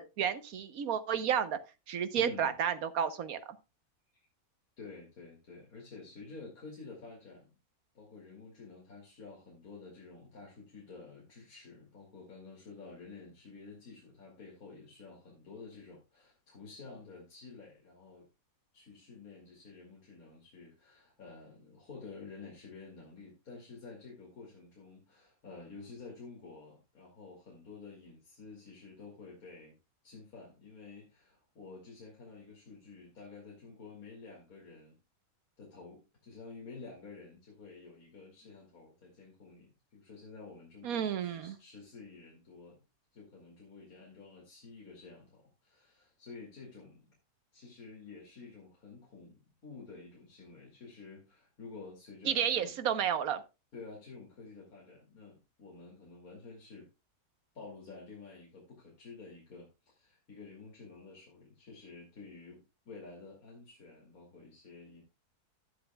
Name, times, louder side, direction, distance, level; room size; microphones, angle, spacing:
voice 1, 0.0-1.6 1.9-3.4 40.8-41.5 52.3-53.4, right 8 dB, 70° right, 1.4 m, -31 dB
voice 2, 2.2-2.5 4.8-7.5 7.9-18.3 18.7-29.8 30.0-35.0 35.6-42.8 43.1-47.1 47.5-52.7 53.7-56.9 57.5-65.0, left 4 dB, 65° left, 2.9 m, -50 dB
11.5 x 9.8 x 2.3 m
omnidirectional pair, 1.6 m